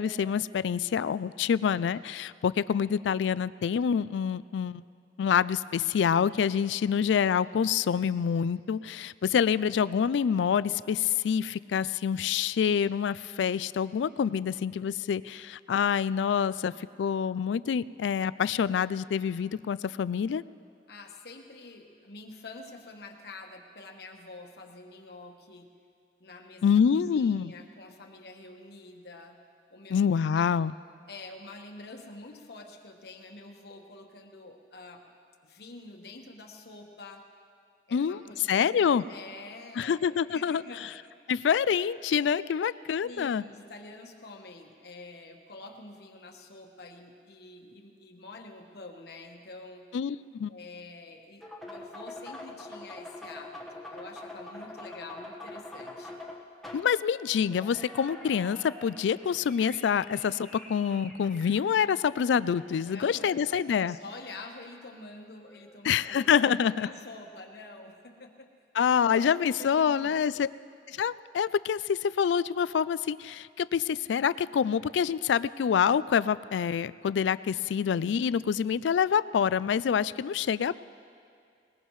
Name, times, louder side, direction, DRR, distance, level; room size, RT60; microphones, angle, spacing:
voice 1, 0.0-4.8 5.2-20.4 26.6-27.5 29.9-30.7 37.9-38.2 38.5-39.0 39.8-40.6 41.3-43.4 49.9-50.5 56.7-64.0 65.8-66.9 68.8-70.5 70.9-80.9, left 7 dB, 85° left, 18 dB, 0.3 m, -26 dB
voice 2, 20.9-25.7 26.2-29.4 29.7-30.5 31.1-35.0 35.4-37.3 37.9-40.9 43.0-49.9 50.5-56.2 62.8-68.5 68.8-70.4, left 3 dB, 60° left, 3 dB, 1.3 m, -47 dB
sound 1, 51.4-64.5 64.8-64.9 65.4-67.4, left 1 dB, ahead, 1.3 m, -46 dB
21.0 x 20.0 x 3.1 m, 2.4 s
head